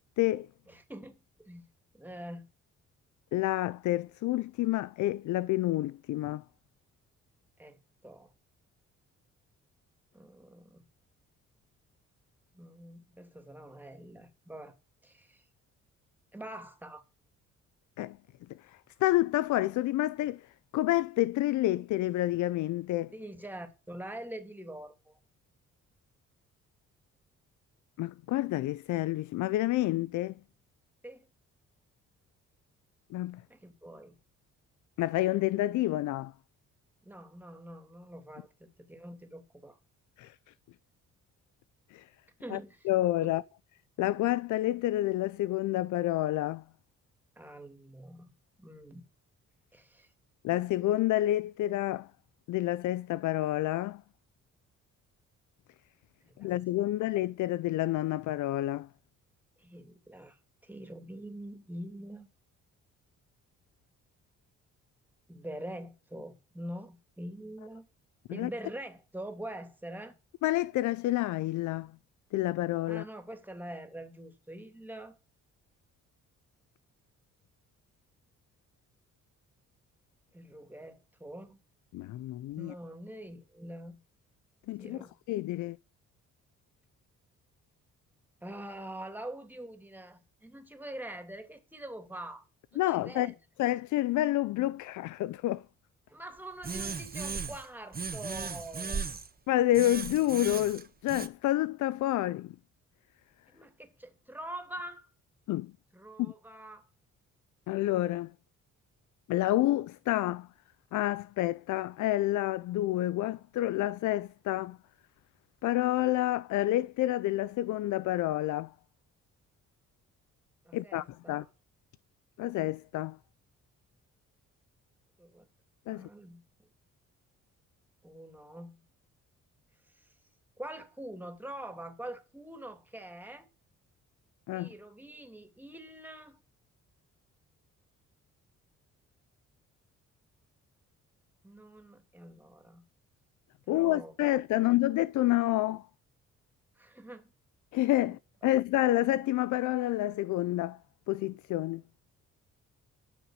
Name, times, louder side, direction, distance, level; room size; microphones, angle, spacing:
voice 1, 0.2-0.5 3.3-6.4 18.0-18.2 18.5-23.1 28.0-30.4 33.1-33.4 35.0-36.3 40.2-40.4 41.9-42.1 42.5-42.6 42.9-43.4 44.0-46.6 50.4-52.1 52.5-54.0 56.4-58.9 68.3-68.5 70.4-71.9 72.3-73.0 81.9-82.7 84.7-85.0 85.3-85.8 92.8-93.3 93.6-95.7 99.5-102.6 105.5-105.7 106.2-106.3 107.7-108.3 109.3-110.5 110.9-114.8 115.6-118.7 120.7-121.4 122.4-123.2 125.9-126.1 134.5-134.7 143.7-145.8 147.7-150.8 151.1-151.8, left 15 dB, 75° left, 0.5 m, -29 dB
voice 2, 0.7-1.7 1.9-2.5 7.6-8.3 10.1-10.8 12.5-14.8 15.0-15.4 16.3-17.0 23.1-25.2 31.0-31.3 33.5-34.2 37.0-39.8 42.4-42.9 43.2-43.3 47.4-48.3 48.6-49.0 49.7-50.1 56.3-56.5 59.6-62.3 65.3-67.9 68.3-70.1 72.9-75.2 80.3-81.6 82.6-84.0 84.8-85.1 88.4-92.5 92.7-93.3 96.1-99.0 103.5-105.1 105.9-106.9 120.6-121.5 125.2-125.5 125.9-126.7 128.0-128.8 130.0-130.1 130.6-133.5 134.5-136.4 141.4-142.8 143.7-144.6 146.8-147.3 148.0-148.2 148.4-148.5, right 1 dB, 5° right, 2.8 m, -45 dB
sound 1, 96.6-97.7 97.9-99.3 99.7-101.3, right 5 dB, 30° right, 1.6 m, -37 dB
12.5 x 6.2 x 6.5 m
cardioid pair, 90°, 30 cm